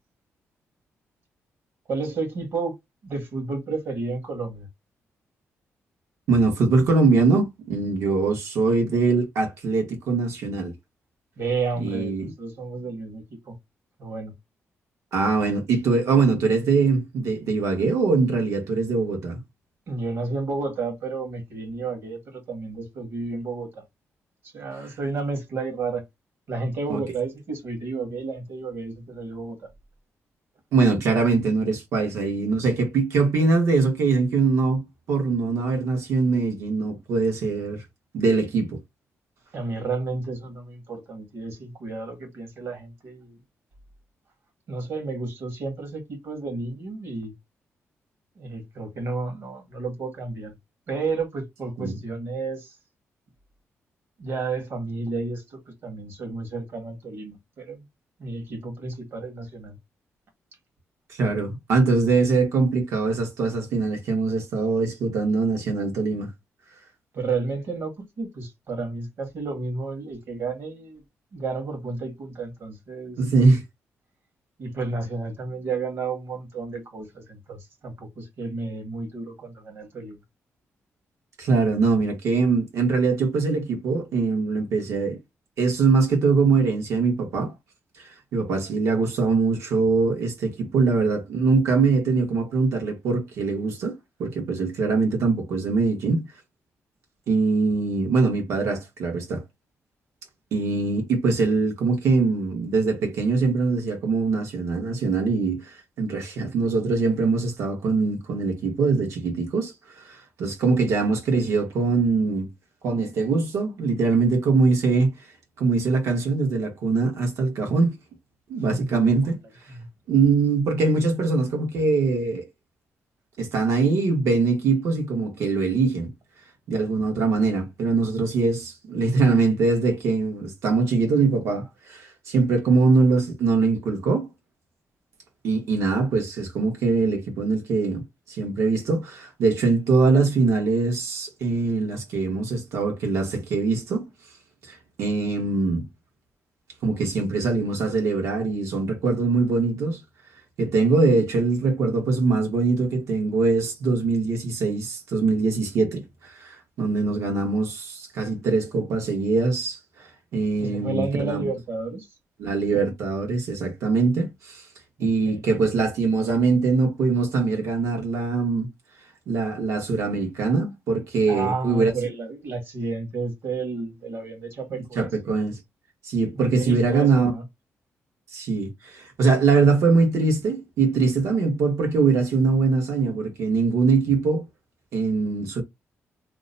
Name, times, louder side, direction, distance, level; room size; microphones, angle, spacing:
voice 1, 1.9-2.7 3.0-4.7 11.4-13.5 14.0-14.3 19.9-23.8 24.4-26.0 26.5-29.7 39.5-43.4 44.7-47.3 48.4-50.5 50.9-52.8 54.2-57.8 58.2-59.8 67.1-71.0 71.3-73.2 74.6-80.2 118.7-119.0 119.7-119.9 160.6-162.1 165.0-165.4 171.3-175.1 176.3-177.4, right 3 dB, 55° right, 1.4 m, -31 dB
voice 2, 6.3-10.7 11.8-12.3 15.1-19.4 26.9-27.0 30.7-37.8 38.1-38.8 51.8-52.0 61.1-66.3 73.2-73.6 81.4-85.2 85.6-87.5 88.0-93.9 94.2-96.3 97.3-99.4 100.5-105.7 106.0-109.7 110.0-112.5 112.8-115.1 115.6-117.9 118.5-119.4 120.1-122.4 123.4-126.1 126.7-134.3 135.4-138.0 138.3-144.0 144.7-145.9 146.8-150.0 150.6-159.8 160.3-161.5 162.4-164.6 165.0-168.7 169.3-171.9 175.0-175.6 176.0-177.3 178.3-184.4 184.9-185.6, right 4 dB, 75° right, 1.3 m, -22 dB
2.9 x 2.1 x 3.9 m
wide cardioid pair, 165°, 5 cm